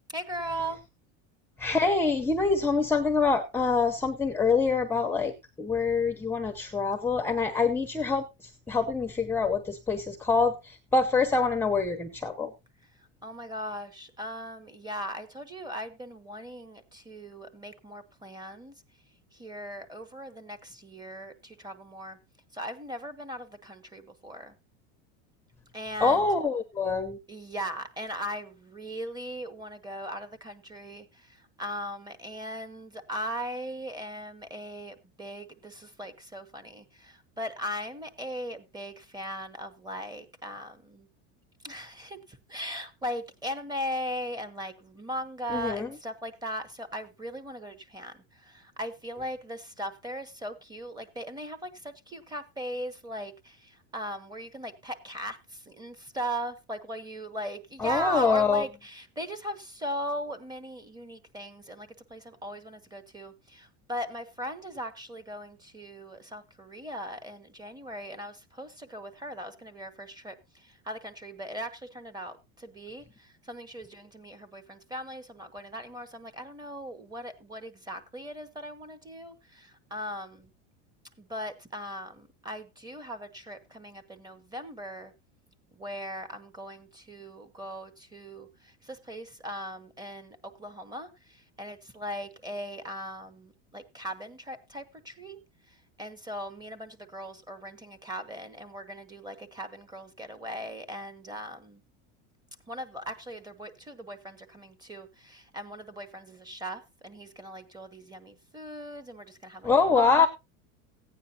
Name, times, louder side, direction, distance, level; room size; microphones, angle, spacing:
voice 1, 0.1-0.8 13.2-18.7 19.3-22.2 22.5-24.5 25.7-26.3 27.3-41.1 41.6-80.5 81.2-85.1 85.7-95.4 95.7-101.8 102.7-110.3, equal, 10° right, 1.1 m, -39 dB
voice 2, 1.6-5.3 5.6-8.2 8.7-12.5 26.0-27.2 45.5-45.9 57.8-58.6 109.6-110.3, left 4 dB, 5° left, 0.7 m, -25 dB
15.5 x 9.2 x 2.8 m
supercardioid pair, 135°, 36 cm